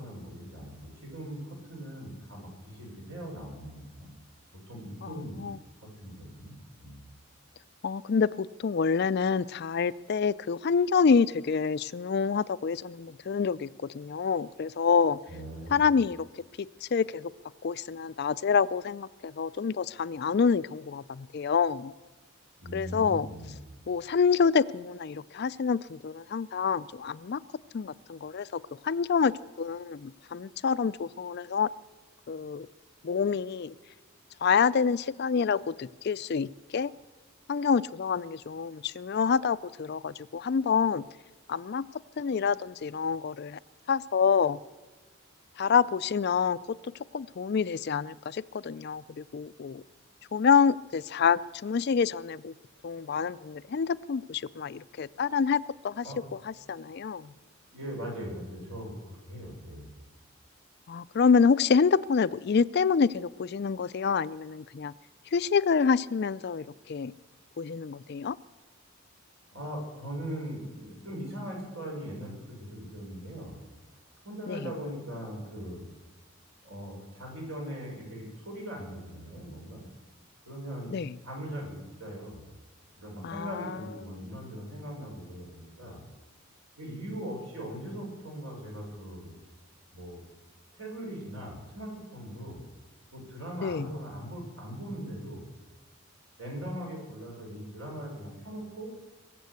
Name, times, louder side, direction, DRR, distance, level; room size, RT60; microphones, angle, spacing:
voice 1, 0.0-4.1 4.7-5.5 5.8-7.0 15.3-15.9 22.6-23.6 56.0-56.2 57.3-57.4 57.7-59.8 69.5-73.6 74.2-75.9 76.6-79.8 80.5-80.9 81.2-82.4 82.9-86.0 86.8-89.3 89.9-90.2 90.8-92.6 93.1-95.5 96.4-98.9, equal, 65° right, -1 dB, 6.2 m, -40 dB
voice 2, 5.0-5.6 7.8-13.7 13.9-15.2 15.7-16.3 16.6-17.3 17.6-21.9 22.7-23.3 23.9-27.4 27.7-31.7 32.3-32.7 33.0-33.7 34.4-36.9 37.5-41.0 41.5-41.8 42.2-43.6 43.9-44.6 45.6-49.8 50.3-52.5 52.8-56.1 56.7-57.3 60.9-64.9 65.3-67.1 67.6-68.4 74.5-74.7 80.9-81.1 83.2-83.8 93.6-93.9, left 6 dB, 50° left, 16 dB, 0.4 m, -27 dB
22.5 x 7.5 x 8.2 m, 1.3 s
head